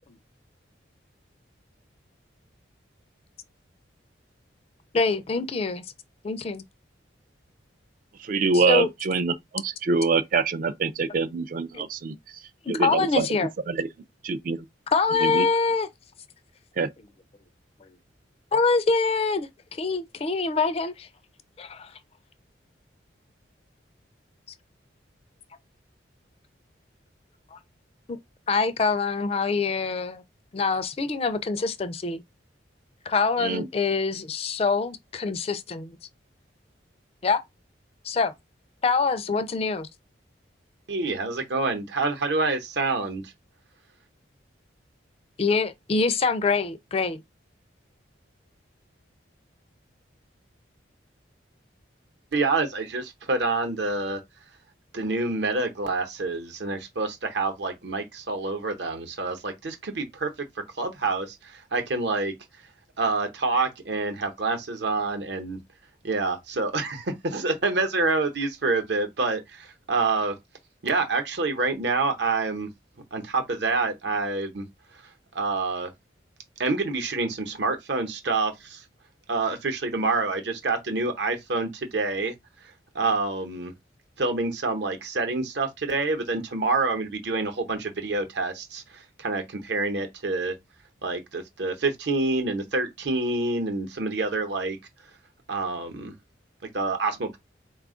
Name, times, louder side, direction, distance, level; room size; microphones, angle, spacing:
voice 1, 4.9-5.8 6.2-6.6 8.5-8.9 11.7-11.9 12.6-13.5 14.9-15.9 18.5-21.1 21.6-21.9 27.5-27.6 28.1-28.2 28.5-30.2 30.5-32.2 33.1-36.0 37.2-37.4 38.0-38.3 38.8-39.9 45.4-47.2, left 4 dB, 30° left, 0.4 m, -25 dB
voice 2, 8.2-12.2 12.7-13.3 13.7-13.9 14.2-14.6 15.2-15.5 16.8-16.9 33.4-33.6, right 4 dB, 45° right, 0.3 m, -25 dB
voice 3, 40.9-43.3 52.3-54.2 54.9-60.3 60.8-62.3 63.0-65.6 66.0-70.4 70.8-72.7 73.1-74.6 75.3-75.9 76.6-78.8 79.3-82.3 82.9-83.7 84.2-90.5 91.0-94.8 95.5-96.1 96.7-97.4, right 3 dB, 65° right, 0.8 m, -27 dB
4.1 x 2.3 x 3.7 m
head